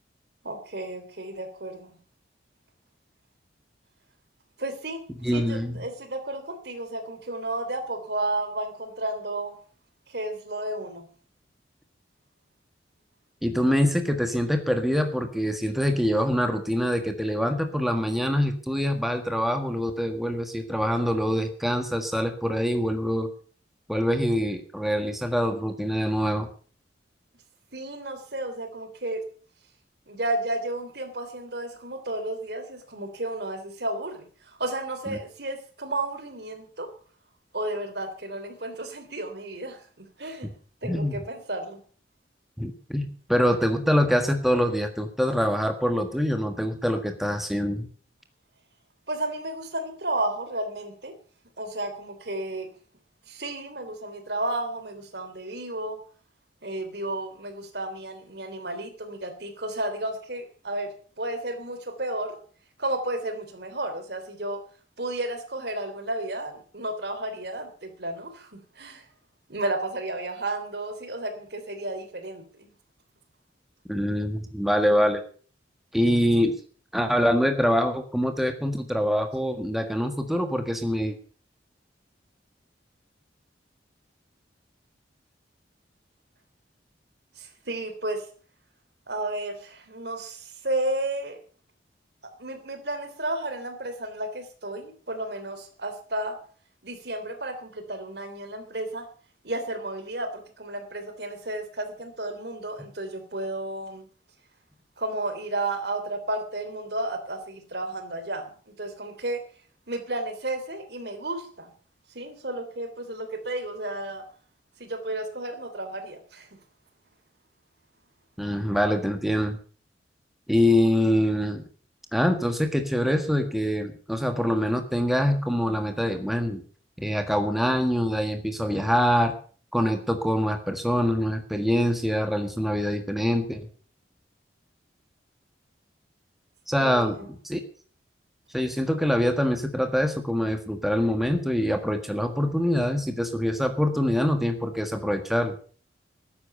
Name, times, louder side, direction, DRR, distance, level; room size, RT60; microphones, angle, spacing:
voice 1, 0.4-2.0 4.6-5.0 5.3-9.5 10.1-11.1 27.7-29.2 30.1-34.3 34.6-36.9 37.5-40.5 40.8-41.8 49.1-51.1 51.6-52.7 53.3-56.0 56.6-62.4 62.8-64.6 65.0-69.0 69.5-72.7 87.4-88.2 89.1-91.4 92.4-96.4 96.8-99.1 99.4-104.0 105.0-108.5 108.8-109.4 109.9-111.7 112.1-114.2 114.8-116.5 136.8-137.3, right 1 dB, 65° right, 8 dB, 3.2 m, -32 dB
voice 2, 5.2-5.8 13.4-23.3 23.9-26.5 35.1-35.2 40.8-41.2 42.6-47.9 73.9-75.2 75.9-76.6 76.9-81.1 118.4-119.6 120.5-121.6 122.1-126.6 127.0-129.3 129.7-133.7 136.7-137.6 138.5-145.5, equal, ahead, 5 dB, 1.6 m, -25 dB
13.5 x 10.5 x 6.9 m, 0.43 s
head